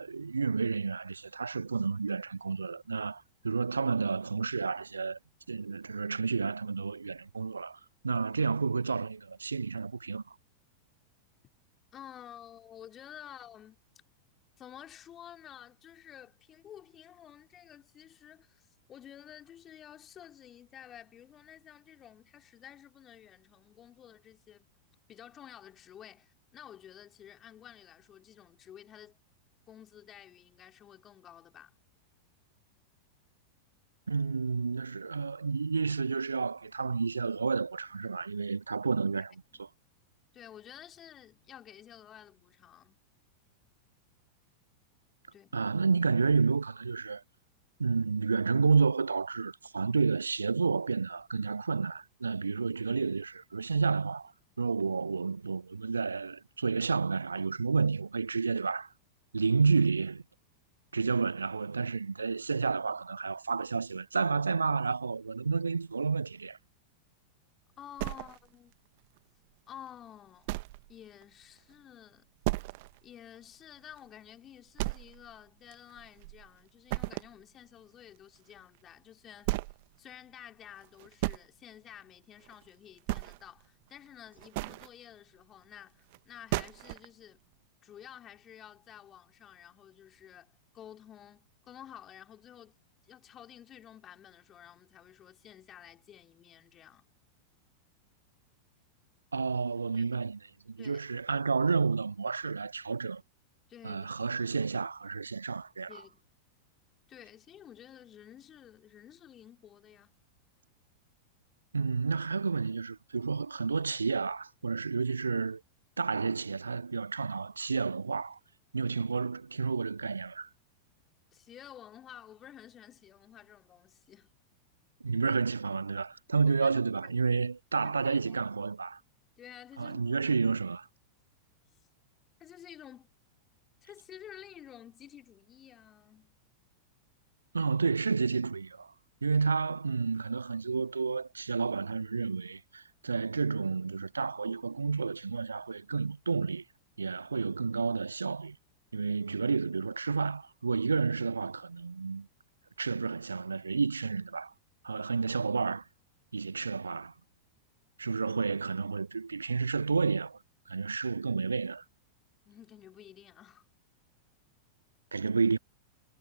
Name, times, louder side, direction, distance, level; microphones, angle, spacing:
voice 1, 0.0-5.2 5.5-10.4 34.1-39.7 45.5-47.2 47.8-54.3 54.6-58.9 59.3-60.2 60.9-66.6 99.3-100.4 100.7-103.2 103.8-105.9 111.7-115.6 116.0-118.4 118.7-120.5 125.0-129.0 129.8-130.9 137.5-138.9 139.2-146.6 147.0-148.6 148.9-152.3 152.8-154.5 154.8-155.9 156.3-157.1 158.0-160.4 160.7-161.8 165.1-165.6, right 4 dB, 75° right, 0.5 m, -30 dB
voice 2, 11.9-13.8 14.6-24.7 25.1-29.2 29.7-31.7 39.5-39.6 40.3-43.0 45.3-45.6 67.8-68.7 69.7-70.6 70.9-72.3 73.0-79.5 80.0-87.4 87.8-97.1 99.8-100.2 100.8-101.0 103.7-104.1 105.9-106.2 107.1-110.1 121.3-124.3 126.4-127.1 127.8-128.4 129.4-130.0 132.4-133.1 133.8-136.4 162.4-163.7, left 10 dB, 25° left, 4.7 m, -52 dB
sound 1, 68.0-68.7 69.2-69.3 69.7-69.8 70.5-70.9 71.2-71.3 71.7-71.8 72.4-73.0 73.3-73.4 73.9-74.0 74.8-75.4 75.7-76.5 76.9-77.4 78.7-78.8 79.4-79.8 80.8-81.4 82.4-82.7 83.0-83.6 84.3-84.9 86.1-86.2 86.5-87.0, right 23 dB, 50° right, 1.4 m, -34 dB
figure-of-eight pair, 90°, 0 cm